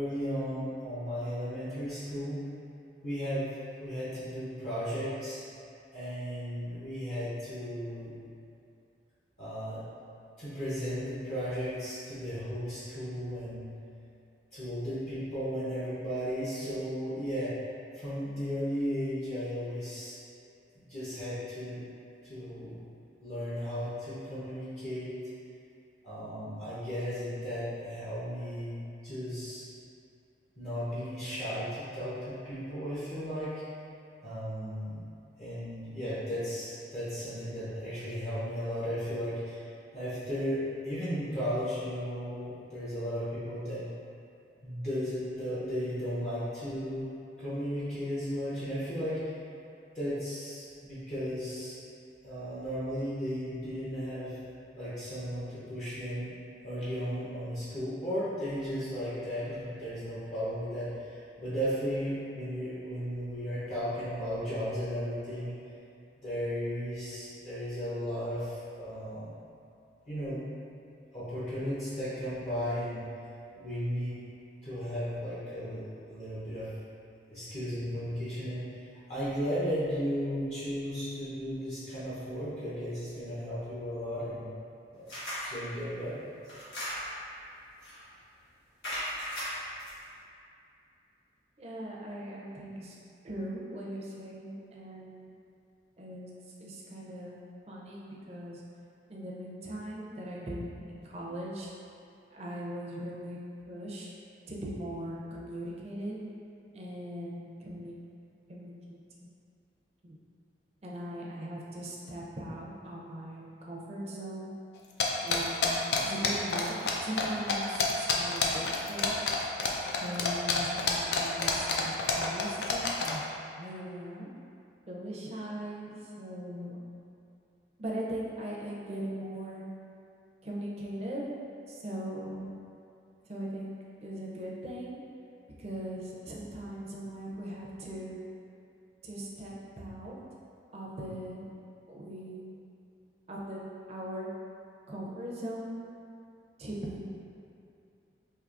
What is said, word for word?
early on on my elementary school, we have we had to do projects, and we had to uh, to present the projects to the whole school and to older people and everybody. So yeah, from the early age, I always just had to to learn how to communicate. Um, I guess it that helped me just not being shy to talk to people. I feel like, um, and yeah, that's that's something that actually helped me a lot. I feel like after even in college, you know, there's a lot of people that doesn't do- they don't like to communicate as much, and I feel like that's because uh, normally they didn't have like someone to push them early on on school, or they just like that, and there's no problem with that. But definitely when we when we are talking about jobs and everything, there is there is a lot of um, you know opportunities that come by, and we need to have like a, a little bit of skills in communication. And I'm glad that you choose to do this kind of work. I guess it's gonna help you a lot, and it's very good, right? Yeah, I I think it's true what you say, and it's it's kind of funny because in the meantime that I've been in college, I was really pushed to be more communicated and communi- communicative. And I, I have to step out on my comfort zone. And to do that, to be honest, it's kind of difficult because I was like honestly, I don't know, really shy. So, but I think I am getting more communicative. So, so I think is a good thing because sometimes in life we have to to step out of the we of the our comfort zone to be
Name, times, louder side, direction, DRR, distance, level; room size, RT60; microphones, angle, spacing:
voice 1, 0.0-2.4 3.0-3.5 3.8-5.4 5.9-8.1 9.4-9.8 10.4-13.7 14.5-17.6 17.9-20.2 20.9-21.8 22.2-22.8 23.2-25.1 26.0-29.7 30.6-33.6 34.2-35.0 35.4-39.7 39.9-43.9 44.6-47.1 47.4-49.2 49.9-51.8 52.2-54.4 54.7-56.3 56.6-65.6 66.2-69.4 70.1-70.4 71.1-73.0 73.5-74.2 74.6-76.7 77.3-84.5 84.9-85.1 85.4-86.2, equal, 40° left, -12 dB, 0.7 m, -35 dB
sound 1, 85.1-85.5 86.4-87.3 87.8-88.0 88.8-89.9, equal, 85° left, 1.3 m, -36 dB
voice 2, 91.6-93.0 93.2-95.3 96.0-96.3 96.6-97.4 97.7-98.6 99.1-101.7 102.3-103.4 103.7-104.1 104.5-106.2 106.7-107.9 108.5-109.3 110.0-110.2 110.8-114.5 115.2-119.1 120.0-123.2 123.5-124.3 124.9-126.8 127.8-129.6 130.4-131.3 131.7-132.5 133.2-135.0 135.6-138.2 139.0-140.2 140.7-141.5 141.9-142.5 143.3-144.3 144.9-145.8 146.6-147.1, right 1 dB, 35° right, -4 dB, 0.5 m, -40 dB
sound 2, 115.0-116.9 117.2-117.3 117.5-123.1, left 5 dB, 70° left, 0.4 m, -27 dB
4.6 x 2.8 x 2.4 m, 2.6 s
head